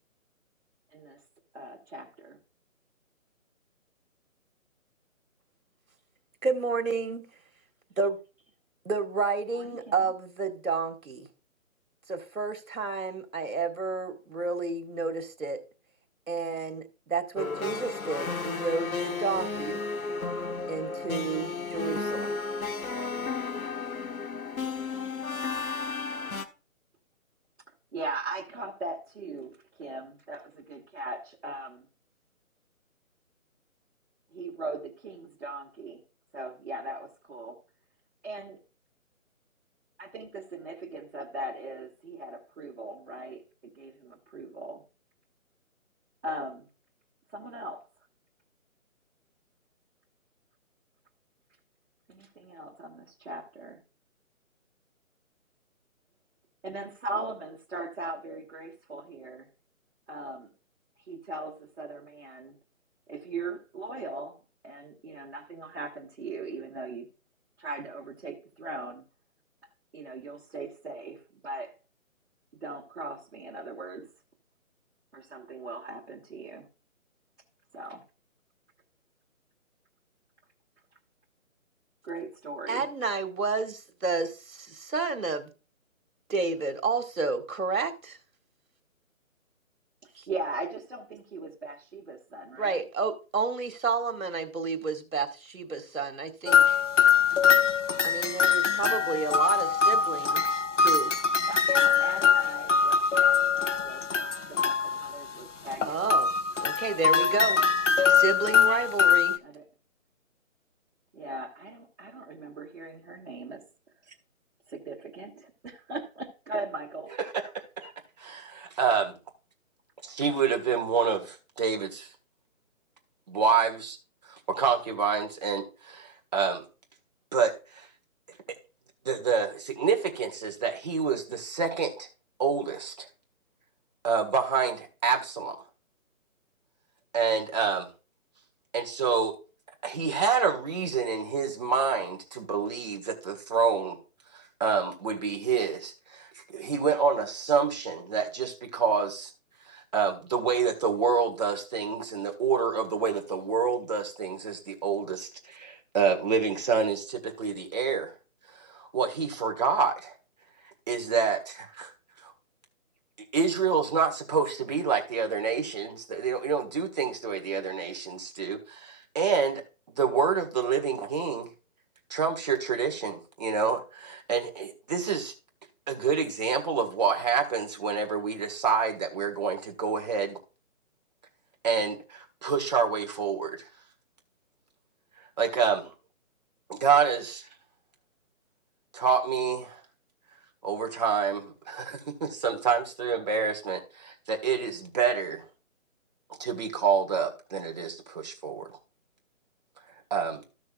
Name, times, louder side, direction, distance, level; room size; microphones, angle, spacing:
voice 1, 1.5-2.4 9.5-10.1 27.9-31.9 34.3-36.0 36.3-37.6 38.2-38.6 40.0-44.8 46.2-46.7 47.3-47.8 52.1-53.8 56.6-59.5 60.1-60.5 61.0-62.6 63.1-67.1 67.6-69.0 69.9-71.7 72.6-74.1 75.1-76.7 77.7-78.0 82.0-82.8 90.3-92.8 101.5-104.0 104.5-106.0 109.4-109.6 111.1-113.6 114.7-117.1, right 2 dB, 50° right, 2.3 m, -39 dB
voice 2, 6.4-7.3 8.0-8.2 8.9-11.3 12.1-15.6 16.3-19.8 20.7-22.4 82.7-85.5 86.3-88.2 90.2-90.3 92.6-96.7 98.0-101.1 105.9-106.3 106.6-107.6 108.1-109.4, right 4 dB, 70° right, 2.1 m, -30 dB
sound 1, 17.4-26.4, left 4 dB, 80° left, 1.5 m, -33 dB
Christmas tree music box, 96.5-105.2 105.7-109.4, left 6 dB, 60° left, 0.9 m, -23 dB
voice 3, 118.2-119.2 120.0-122.1 123.3-124.0 124.3-126.6 127.3-127.9 129.0-132.1 132.4-133.1 134.0-135.5 137.1-137.9 138.7-139.3 139.8-144.0 144.3-149.3 149.7-158.1 158.6-160.1 160.9-161.9 162.2-162.3 163.3-169.6 170.0-171.5 172.1-175.3 175.9-180.4 181.6-183.7 185.4-185.9 186.7-187.5 188.9-189.8 190.6-195.4 196.4-198.7 200.1-200.4, right 6 dB, 30° right, 1.7 m, -27 dB
14.5 x 6.4 x 2.4 m
figure-of-eight pair, 160°, 42 cm